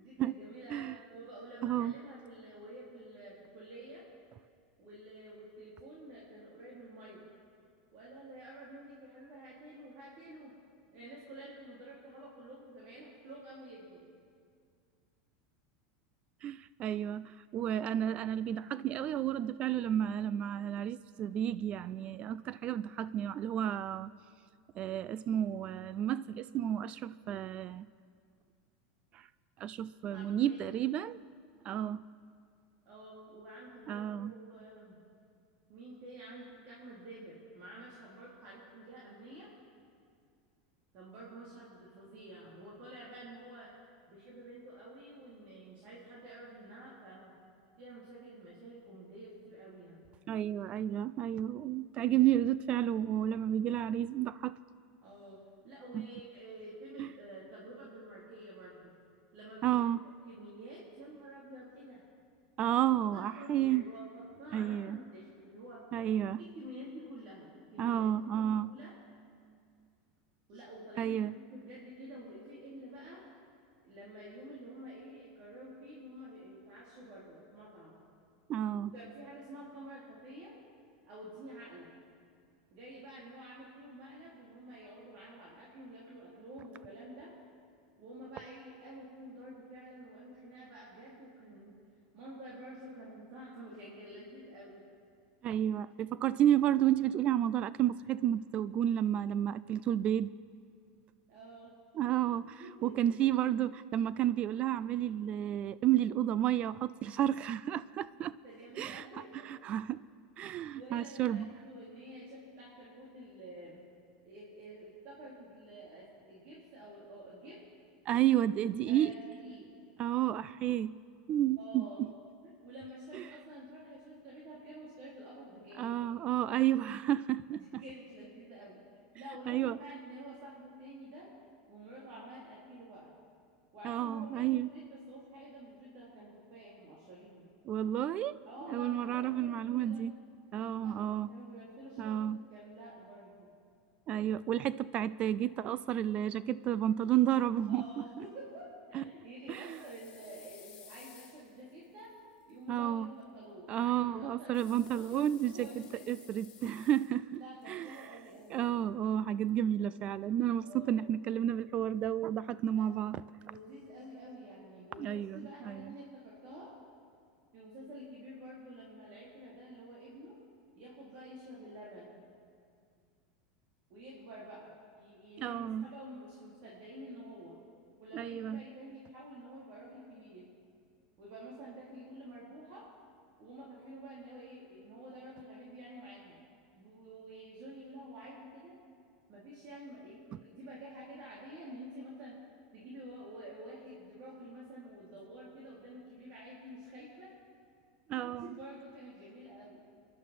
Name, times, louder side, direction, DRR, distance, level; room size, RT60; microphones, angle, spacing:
voice 1, 0.0-4.1 4.8-7.2 7.9-10.5 10.9-14.1 30.1-30.6 32.8-35.0 35.7-39.5 40.9-43.7 44.1-47.3 47.8-50.0 55.0-58.9 59.3-59.8 60.2-62.0 63.1-65.8 66.5-68.0 68.3-69.0 70.5-71.1 71.5-73.2 73.8-78.0 78.9-80.6 81.0-81.9 82.7-87.3 88.0-91.8 92.1-94.9 101.3-101.7 102.6-103.1 108.4-109.4 110.0-110.1 110.7-113.8 114.2-117.6 118.9-119.7 121.6-122.0 122.6-126.0 127.5-128.8 129.1-131.3 131.7-133.1 133.7-137.4 138.4-140.1 140.8-142.2 142.5-143.5 147.7-152.1 152.5-156.2 157.4-158.8 160.6-161.0 162.7-162.9 163.4-166.7 167.5-170.4 170.7-172.1 173.9-177.6 178.0-180.5 181.2-182.9 183.4-186.4 186.7-188.8 189.3-192.3 192.7-197.3 198.2-199.8, right 1 dB, 55° right, -6 dB, 3.3 m, -49 dB
voice 2, 1.6-1.9 16.4-24.1 24.8-27.9 29.1-29.2 29.6-31.2 31.7-32.0 33.9-34.3 50.3-54.5 55.9-56.0 57.0-57.1 59.6-60.0 62.6-63.8 64.5-65.0 65.9-66.4 67.8-68.7 71.0-71.4 78.5-78.9 95.4-100.3 102.0-108.3 108.8-109.0 109.4-110.0 110.4-111.5 118.1-119.1 120.0-120.9 121.3-121.8 123.1-123.2 125.8-127.8 129.5-129.8 133.8-134.7 137.7-138.3 138.7-140.1 140.5-141.3 142.0-142.4 144.1-148.0 148.9-149.0 149.5-149.8 152.7-153.1 153.7-157.4 157.7-157.9 158.5-163.2 165.0-165.9 175.4-175.8 178.1-178.6 198.1-198.5, right 11 dB, 35° right, 18 dB, 0.3 m, -31 dB
Hot Knife in Butter, 149.5-152.5 154.5-157.4 157.6-158.7, left 8 dB, 35° left, 3.1 m, -58 dB
26.0 x 11.0 x 4.3 m, 2.2 s
supercardioid pair, 130°, 3 cm